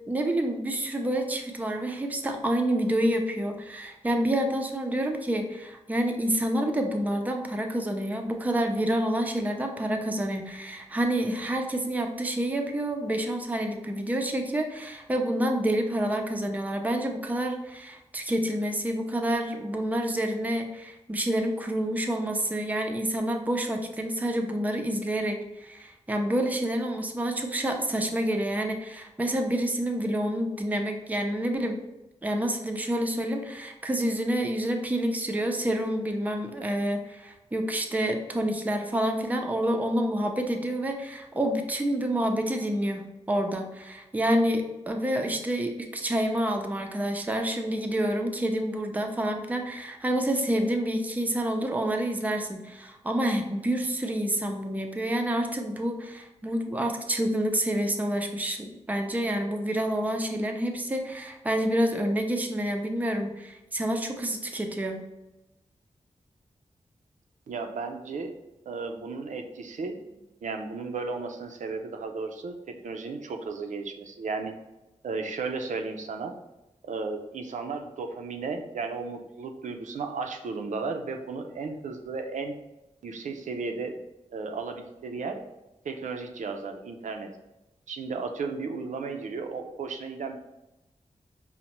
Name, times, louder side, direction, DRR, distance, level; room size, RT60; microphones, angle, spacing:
voice 1, 0.1-31.8 32.2-65.0, right 1 dB, 15° right, 3 dB, 0.4 m, -28 dB
voice 2, 67.5-68.3 68.7-74.5 75.0-76.3 76.8-82.5 83.0-84.0 84.3-85.5 85.8-87.3 87.9-90.4, right 4 dB, 85° right, 5 dB, 0.4 m, -34 dB
5.1 x 2.1 x 2.9 m, 0.96 s
wide cardioid pair, 130°, 12 cm